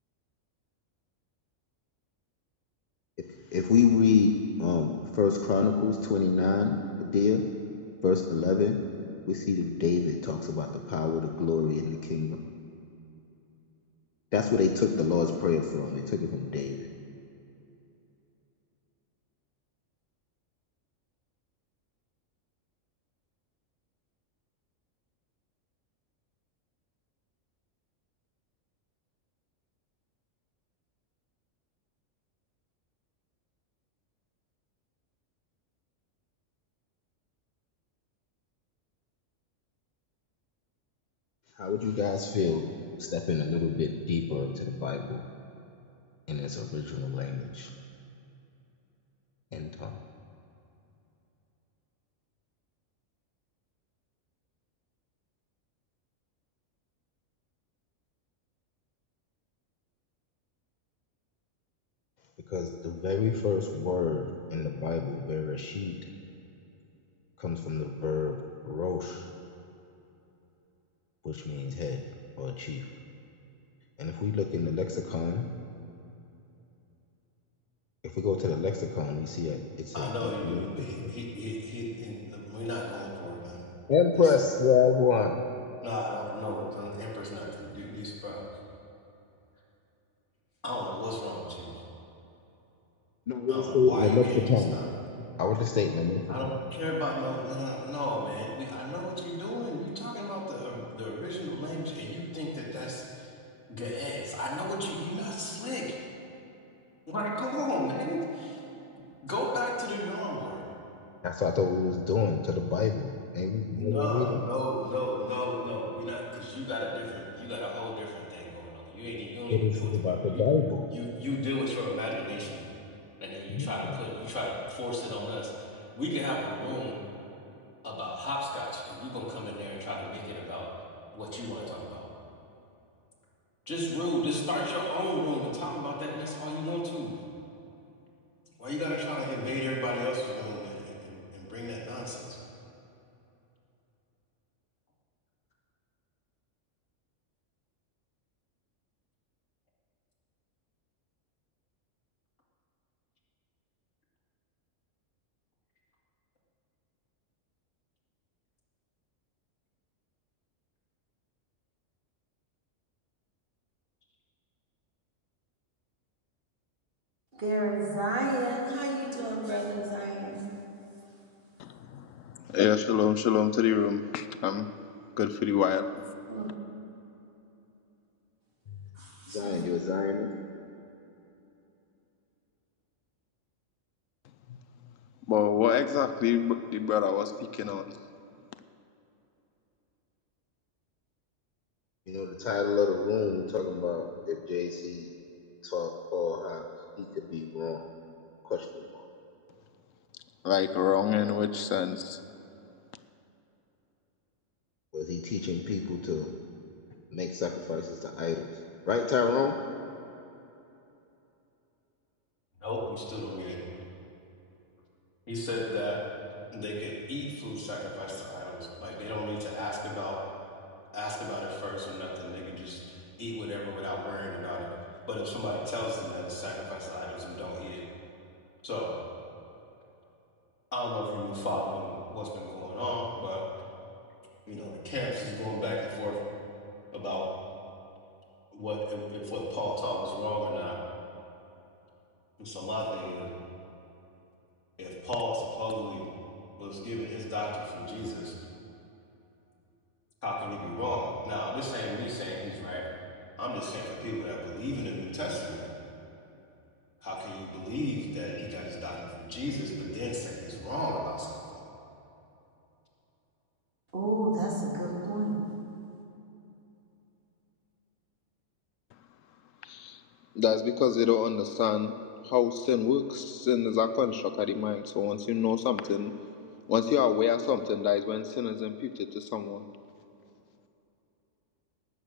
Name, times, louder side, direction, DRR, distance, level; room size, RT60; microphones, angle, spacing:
voice 1, 3.5-4.3 4.6-7.4 8.0-8.8 9.3-12.4 14.3-16.9 41.6-42.6 43.1-45.2 46.3-47.7 49.5-49.9 62.5-65.9 67.4-68.4 68.6-69.3 71.2-72.0 72.4-72.9 74.0-75.5 78.2-79.6 79.9-80.6 81.0-81.1 83.9-85.3 93.3-94.8 95.4-96.5 111.2-114.4 119.5-120.8 123.5-124.0 179.3-180.3 192.1-195.1 195.6-196.6 197.0-197.8 198.4-198.9 204.9-206.3 207.1-208.5 208.9-209.6, left 6 dB, 50° left, 5 dB, 0.6 m, -28 dB
voice 2, 79.9-83.6 84.2-84.4 85.8-88.5 90.6-91.8 93.5-94.9 96.3-103.3 103.7-106.0 107.1-108.6 109.2-110.6 113.7-120.4 120.9-122.6 123.2-127.0 127.8-130.7 131.1-132.1 133.7-137.2 138.6-142.4 212.6-213.6 215.3-216.0 216.5-220.2 220.9-224.7 225.1-227.8 228.6-228.9 230.7-233.4 234.5-236.2 236.9-237.3 238.5-240.8 242.4-243.3 244.8-246.0 246.6-248.4 250.2-252.9 253.4-255.7 257.0-261.6, left 1 dB, 70° left, -3 dB, 2.7 m, -34 dB
voice 3, 167.4-170.4 176.3-176.5 179.0-179.6 263.9-265.3, right 1 dB, 45° right, -3 dB, 2.5 m, -31 dB
voice 4, 171.6-174.7 175.2-176.1 185.3-187.9 200.4-202.2 269.6-270.0 270.4-271.9 272.2-276.1 276.7-279.6, left 10 dB, 85° left, 11 dB, 1.0 m, -27 dB
18.5 x 8.2 x 6.5 m, 2.9 s
omnidirectional pair, 1.3 m